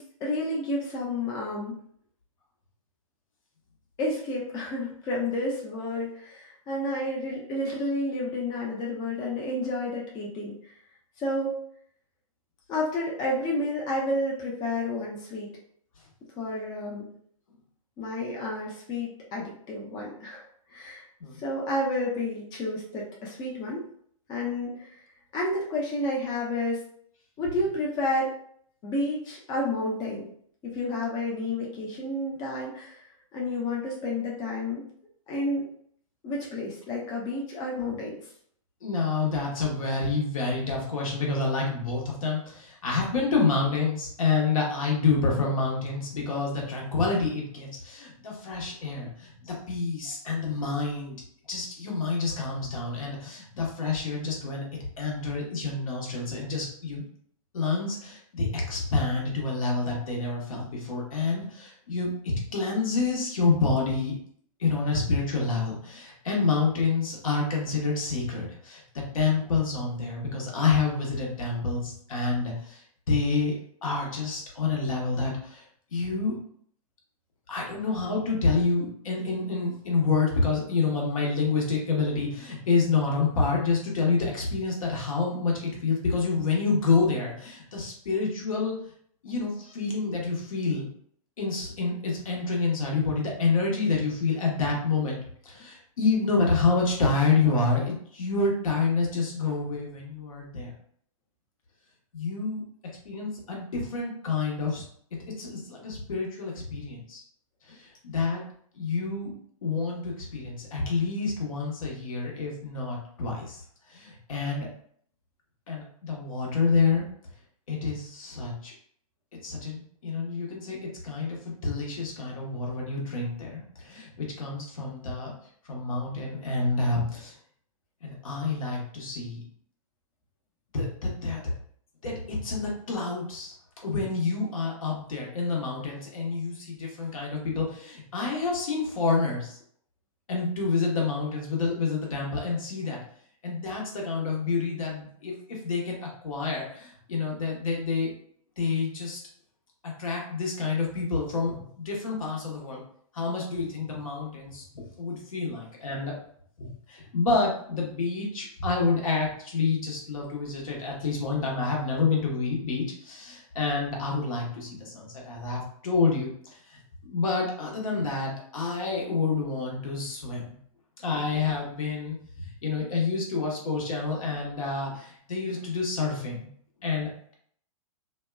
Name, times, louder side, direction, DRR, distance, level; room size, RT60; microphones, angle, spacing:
voice 1, 0.0-1.8 4.0-10.8 11.2-11.6 12.7-15.5 16.4-17.1 18.0-20.4 20.7-21.0 21.3-23.9 24.3-25.0 25.3-26.8 27.4-28.3 28.8-30.2 30.6-34.9 35.3-35.6 36.2-38.2, left 1 dB, 20° left, -3 dB, 0.6 m, -30 dB
voice 2, 38.8-51.2 51.5-54.6 55.0-57.0 57.5-64.1 64.6-68.8 69.1-72.8 73.1-73.5 73.8-75.6 75.9-76.3 77.5-88.7 89.2-90.9 91.4-100.7 102.1-102.6 103.0-104.8 105.4-107.2 107.7-108.4 108.8-109.3 109.6-113.6 113.9-114.7 115.7-117.1 117.7-118.7 119.4-125.3 125.7-127.4 128.0-129.4 130.7-131.4 132.0-133.5 133.8-139.6 140.3-143.0 143.4-146.0 146.2-148.1 148.6-149.2 149.8-152.8 153.1-156.1 156.6-166.3 167.0-170.6 171.0-176.5 176.8-177.3, left 4 dB, 70° left, -1 dB, 0.9 m, -28 dB
2.8 x 2.2 x 2.2 m, 0.63 s
figure-of-eight pair, 115°, 18 cm